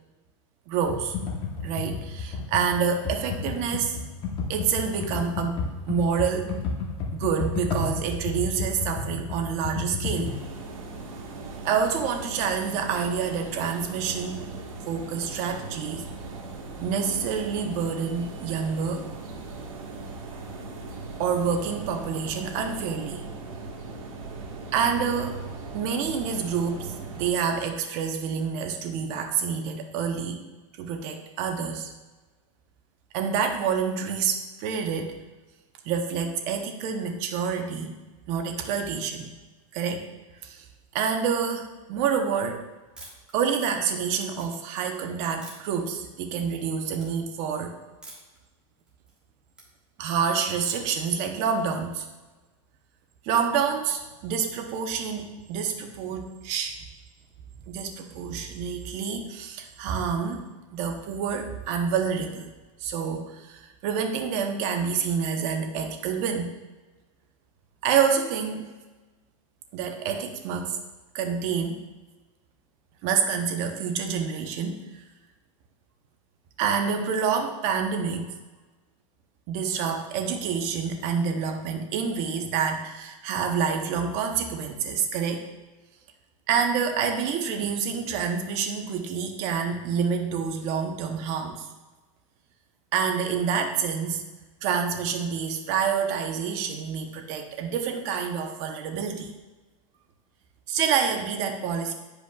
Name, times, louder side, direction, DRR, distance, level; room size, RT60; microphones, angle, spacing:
voice 1, 0.7-1.1 1.6-4.0 4.5-6.5 7.1-10.4 11.6-14.4 14.9-16.1 16.8-19.1 21.2-23.2 24.7-25.4 25.7-30.4 30.8-31.9 33.1-35.1 35.8-37.9 38.3-39.3 39.7-40.1 40.4-40.7 40.9-42.6 43.3-47.8 50.0-52.1 53.2-56.7 57.7-60.4 60.7-62.5 62.8-66.5 67.8-68.6 69.7-70.8 71.1-71.8 73.0-74.8 76.6-78.3 79.5-85.5 86.5-91.7 92.9-94.2 94.6-99.3 100.7-101.9, right 6 dB, 45° right, 4 dB, 0.9 m, -27 dB
Computer keyboard, 0.8-10.3, left 5 dB, 30° left, 1.1 m, -32 dB
sound 1, 10.2-27.3, right 3 dB, 85° right, 1.6 m, -39 dB
sound 2, 43.0-43.3 43.8-44.4 45.4-45.8 46.3-46.7 46.9-47.1 48.0-48.4 48.8-49.7 50.6-51.0, right 2 dB, 5° right, 1.5 m, -47 dB
10.0 x 5.1 x 2.4 m, 1.2 s
supercardioid pair, 150°, 18 cm